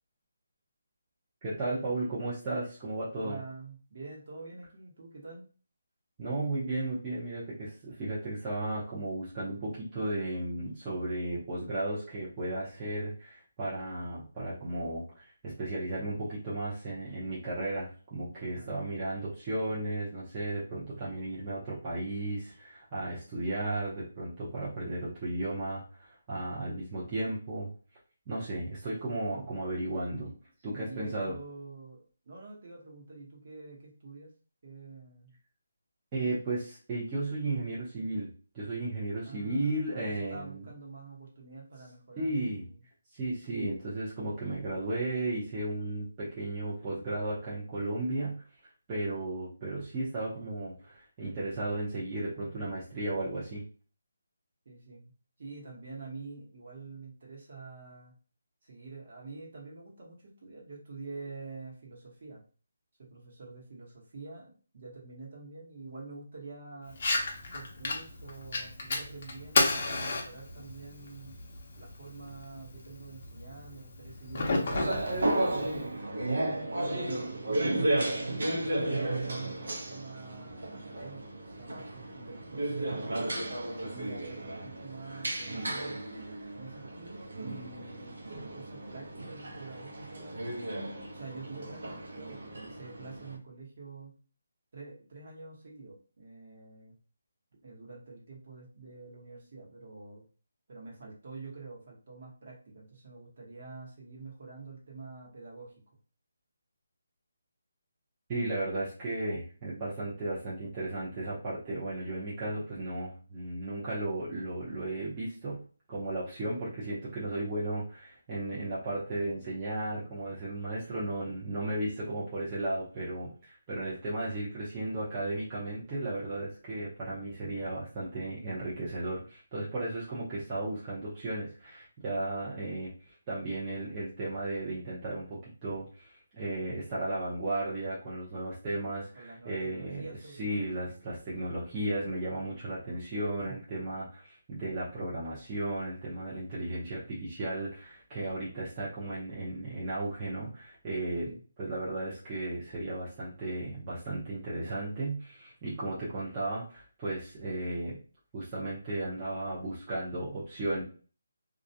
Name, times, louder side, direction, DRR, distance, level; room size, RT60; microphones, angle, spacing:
voice 1, 1.4-3.4 6.2-27.7 28.3-30.3 30.6-31.3 36.1-38.3 38.5-40.7 42.2-42.7 43.1-48.4 48.9-53.6 108.3-115.6 115.9-140.1 140.4-158.0 158.3-160.8, right 2 dB, 20° right, -9 dB, 0.5 m, -35 dB
voice 2, 3.2-5.5 18.4-18.7 30.2-30.3 30.7-34.3 34.6-35.3 39.2-40.0 40.3-42.8 54.6-55.1 55.4-58.1 58.6-62.4 63.0-67.0 67.4-71.3 71.8-77.7 78.3-86.0 86.5-90.4 91.1-94.2 94.7-96.9 97.6-100.2 100.7-105.7 129.1-129.3 139.1-140.9 143.4-143.6 151.2-151.4, right 3 dB, 45° right, -3 dB, 0.9 m, -47 dB
Fire, 66.9-75.9, left 3 dB, 40° left, 0.6 m, -33 dB
sound 1, 74.6-93.4, right 1 dB, 75° right, 0.6 m, -34 dB
2.3 x 2.1 x 2.7 m, 0.39 s
hypercardioid pair, 175°, 0 cm